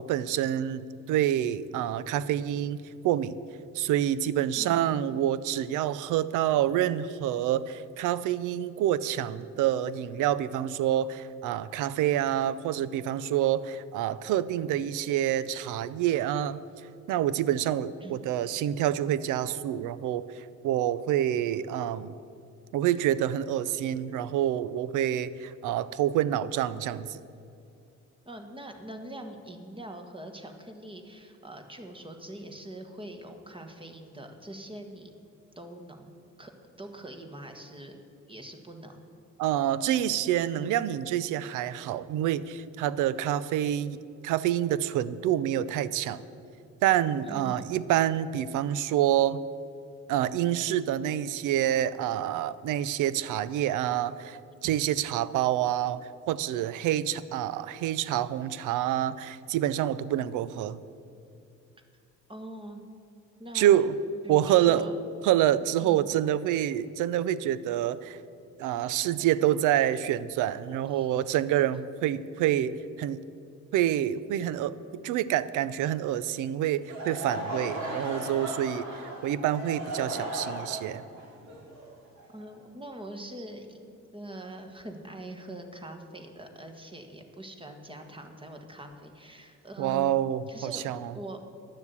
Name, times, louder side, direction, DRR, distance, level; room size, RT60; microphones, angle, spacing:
voice 1, 0.0-3.4 3.7-16.6 17.1-22.1 22.7-27.2 39.4-44.0 44.2-46.2 46.8-49.4 50.1-60.8 63.5-63.9 64.3-64.9 65.2-68.2 68.6-73.2 73.7-74.8 75.0-81.0 89.8-91.1, right 11 dB, 90° right, 17 dB, 0.5 m, -27 dB
voice 2, 4.5-4.9 18.0-18.2 28.2-35.1 35.5-36.1 36.4-36.5 36.8-38.0 38.3-39.0 47.2-47.7 62.3-62.8 63.4-63.8 64.2-64.9 65.8-66.1 70.9-71.1 82.3-83.9 84.1-90.8 91.1-91.5, right 1 dB, 15° right, 5 dB, 1.5 m, -43 dB
Laughter / Crowd, 76.8-82.7, right 1 dB, 70° right, 2.8 m, -36 dB
11.0 x 7.2 x 8.3 m, 2.5 s
cardioid pair, 90°, 30 cm